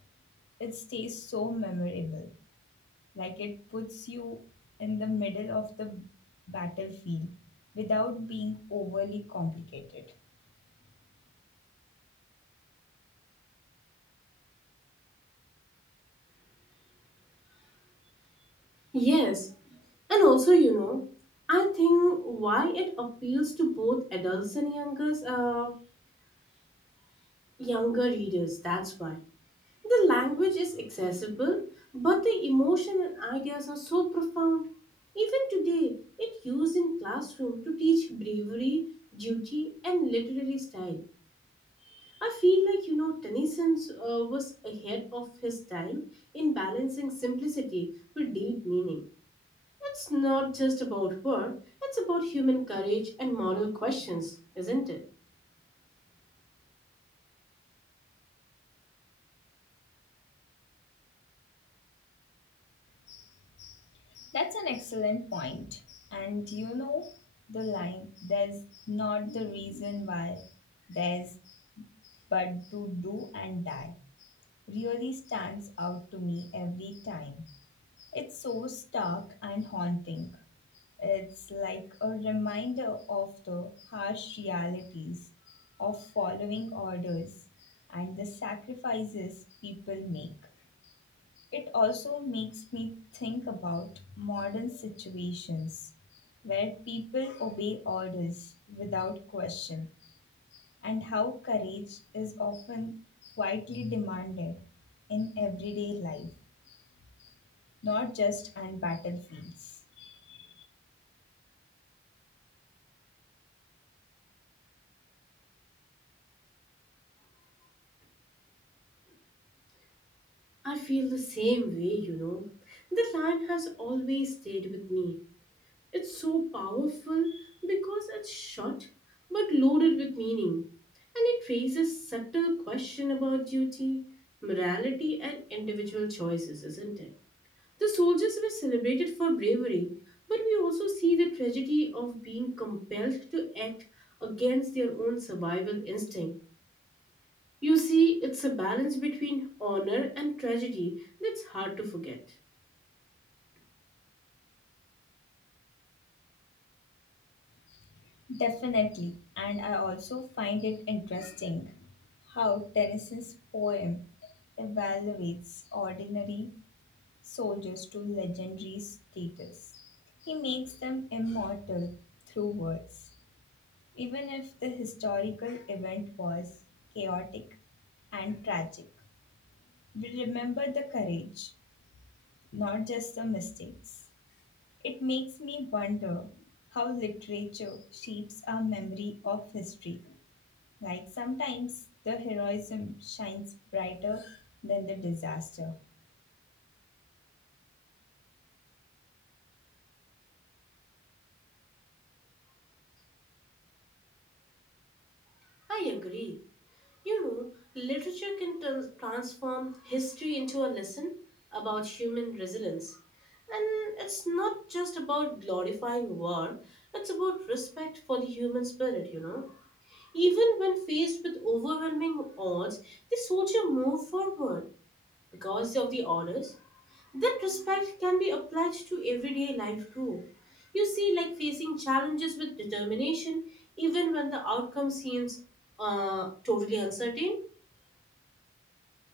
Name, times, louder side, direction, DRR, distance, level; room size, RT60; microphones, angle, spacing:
voice 1, 0.6-2.3 3.1-4.4 4.8-6.1 6.5-7.3 7.7-10.0 63.1-63.3 63.6-63.8 64.1-67.1 67.5-70.5 70.9-73.9 74.7-77.4 78.0-80.3 81.0-85.2 85.5-87.3 87.9-89.4 89.6-90.3 91.5-93.9 94.2-95.7 96.4-99.9 100.8-103.0 103.2-104.6 105.1-106.3 107.2-107.3 107.8-109.7 110.0-110.5 158.3-161.7 162.3-164.0 164.6-165.4 165.7-166.5 167.3-169.9 170.2-171.9 172.4-172.8 174.0-176.5 176.9-177.4 178.1-178.9 179.9-181.5 182.5-183.8 184.8-186.3 186.7-190.0 190.8-191.7 192.0-193.5 193.7-195.7, left 4 dB, 75° left, 6 dB, 0.5 m, -34 dB
voice 2, 18.9-19.5 20.1-21.0 21.5-25.8 27.6-29.2 29.8-31.6 31.9-34.6 35.1-35.9 36.2-38.9 39.1-41.0 41.8-46.0 46.3-47.9 48.1-49.0 49.8-51.5 51.9-55.0 120.6-125.1 125.9-128.7 129.3-130.6 131.1-134.0 134.4-137.1 137.8-139.9 140.3-143.7 144.2-146.3 147.6-150.9 151.2-152.2 205.7-206.4 207.0-211.1 211.5-213.0 213.5-216.6 216.9-219.5 219.9-224.6 225.4-226.5 227.1-230.2 230.7-233.4 233.8-235.4 235.8-237.4, right 1 dB, ahead, -1 dB, 1.3 m, -29 dB
4.7 x 3.1 x 2.9 m, 0.37 s
head